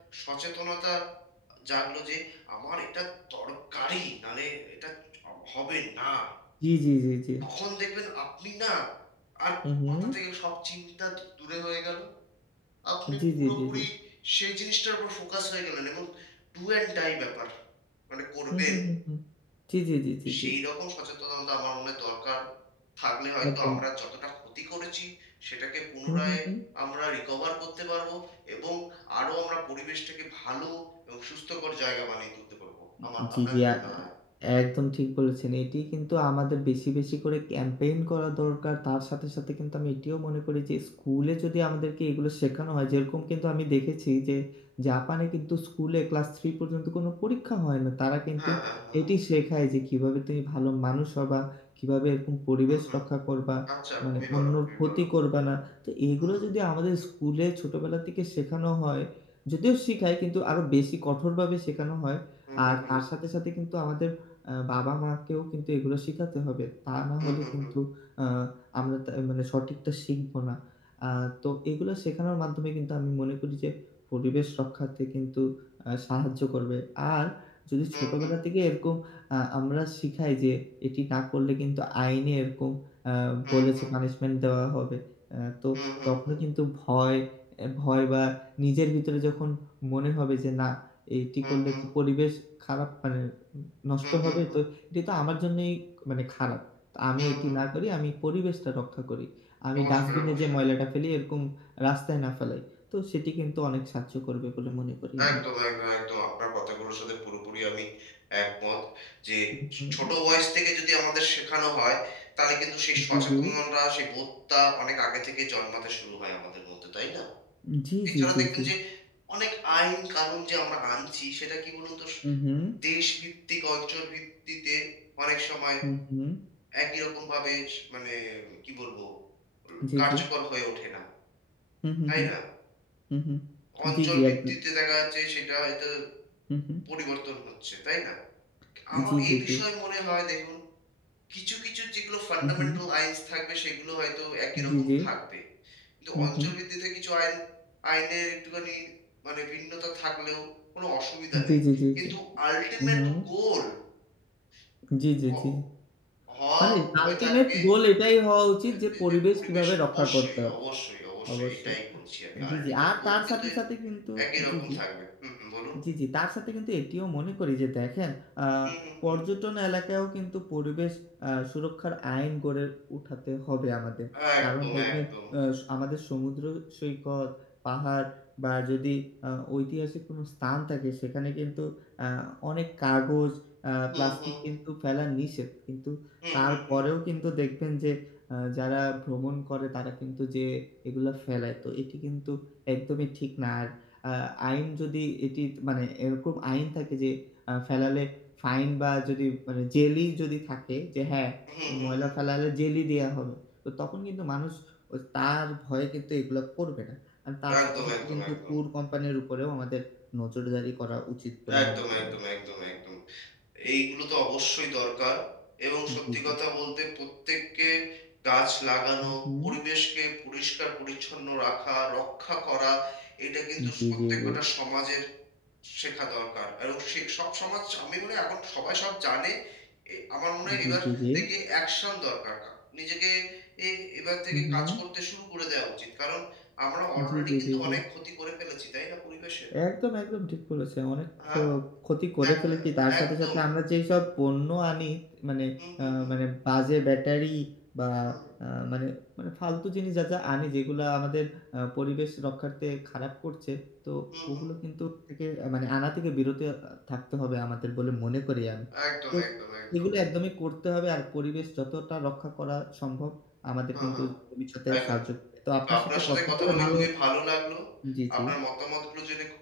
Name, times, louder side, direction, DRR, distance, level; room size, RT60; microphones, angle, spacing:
voice 1, 0.1-1.0 1.7-3.0 3.3-4.9 5.2-6.3 7.4-8.9 9.4-9.5 9.9-11.1 11.4-12.1 12.8-13.9 14.2-17.6 18.1-18.8 20.3-22.5 23.0-26.4 26.7-32.7 33.0-33.5 33.8-34.0 48.4-49.0 52.7-53.0 53.7-55.0 56.2-56.4 62.5-63.0 67.2-67.7 77.9-78.3 83.5-83.9 85.7-86.4 91.4-91.9 94.0-94.4 97.2-97.5 99.8-100.3 105.2-117.2 118.2-119.0 119.3-122.2 122.8-124.2 124.5-124.9 125.2-125.8 126.7-129.1 129.7-131.0 132.1-132.4 133.7-134.2 134.5-136.0 136.9-138.1 138.9-140.6 141.3-147.4 147.8-148.8 149.2-150.4 150.8-151.6 152.0-153.8 154.5-154.6 155.3-155.4 156.3-157.7 159.5-162.6 163.0-163.5 164.2-165.7 168.6-169.2 174.1-175.3 183.9-184.4 186.2-186.8 201.5-202.2 207.5-208.6 211.5-213.3 213.6-215.2 215.6-223.8 224.1-225.1 225.6-230.9 231.1-239.5 241.2-241.5 242.2-242.3 242.8-243.4 245.6-246.1 248.0-248.2 254.1-254.5 258.7-259.7 263.7-264.1 264.7-265.0 265.7-267.7 268.1-269.3, left 1 dB, 65° left, 0 dB, 2.0 m, -31 dB
voice 2, 6.6-7.5 9.6-10.2 13.1-13.9 18.5-19.2 19.7-20.5 23.4-23.8 26.1-26.6 33.0-34.0 34.4-44.5 44.8-48.6 48.9-53.6 54.0-59.1 59.5-62.2 62.6-70.6 71.0-73.7 74.1-75.5 75.9-82.8 83.0-85.0 85.3-87.3 87.6-90.8 91.1-95.8 96.1-96.6 96.9-99.3 99.6-102.6 102.9-105.4 109.8-110.1 113.1-113.5 117.7-118.7 122.2-122.8 125.8-126.4 129.8-130.2 131.8-132.3 133.1-133.4 133.8-134.5 136.5-136.8 138.9-139.6 142.4-142.8 144.6-145.1 146.1-146.5 151.3-152.2 152.8-153.2 154.9-155.6 156.6-160.5 161.3-161.8 162.4-164.8 165.7-168.7 169.0-174.1 174.4-175.1 175.3-177.3 177.6-178.1 178.4-181.7 182.0-183.4 183.6-186.0 186.3-188.0 188.3-192.4 192.7-193.7 194.0-197.2 197.5-198.1 198.4-201.3 201.7-203.4 203.7-204.6 204.9-207.0 207.2-207.6 208.1-209.8 210.1-211.8 215.9-216.2 219.0-219.6 223.6-224.4 230.5-231.2 234.3-234.8 237.0-237.8 239.5-241.1 241.3-241.6 241.9-247.5 247.7-253.6 253.8-258.7 259.1-259.2 259.7-263.1 263.4-265.0 265.5-265.8 266.1-266.9 267.8-268.3, left 2 dB, 30° left, 5 dB, 0.3 m, -29 dB
9.5 x 4.4 x 2.8 m, 0.68 s
head